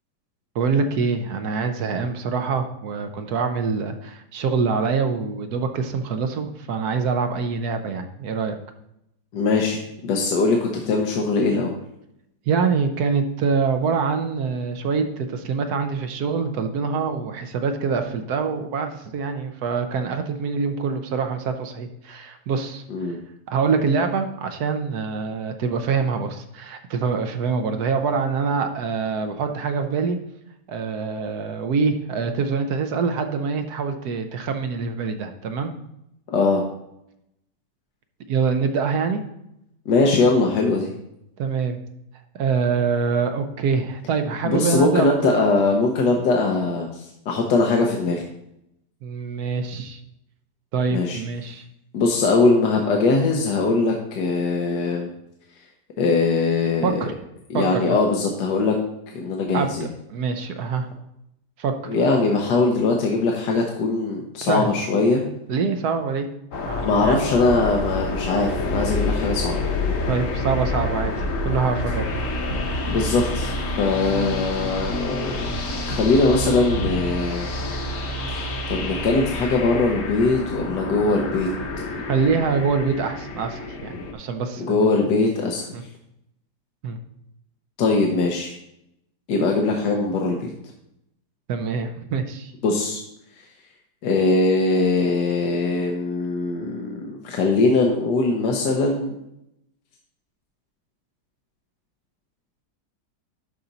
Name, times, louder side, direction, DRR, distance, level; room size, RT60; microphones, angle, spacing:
voice 1, 0.5-8.6 12.5-22.8 23.5-30.2 30.7-35.7 38.3-39.2 41.4-41.8 42.4-45.3 49.0-50.0 50.7-51.6 56.8-57.1 57.5-57.9 59.5-59.7 60.1-60.9 61.6-62.0 64.4-64.7 65.5-66.3 66.7-67.2 70.1-71.1 71.4-72.1 82.1-84.8 85.7-85.8 86.8-87.0 91.5-92.5, right 5 dB, 70° right, 7 dB, 1.2 m, -25 dB
voice 2, 9.3-11.7 22.9-23.2 36.3-36.6 39.9-40.9 44.4-48.2 50.9-51.2 51.9-55.1 56.0-57.0 57.5-58.7 59.1-59.9 61.8-65.2 66.8-69.5 72.9-75.5 75.9-77.5 78.3-81.5 84.6-85.7 87.8-88.5 89.3-90.5 92.6-93.0 94.0-99.2, left 3 dB, 80° left, 1 dB, 1.5 m, -21 dB
sound 1, 66.5-84.1, left 2 dB, 55° left, 1.2 m, -28 dB
11.5 x 4.2 x 3.9 m, 0.80 s
omnidirectional pair, 1.8 m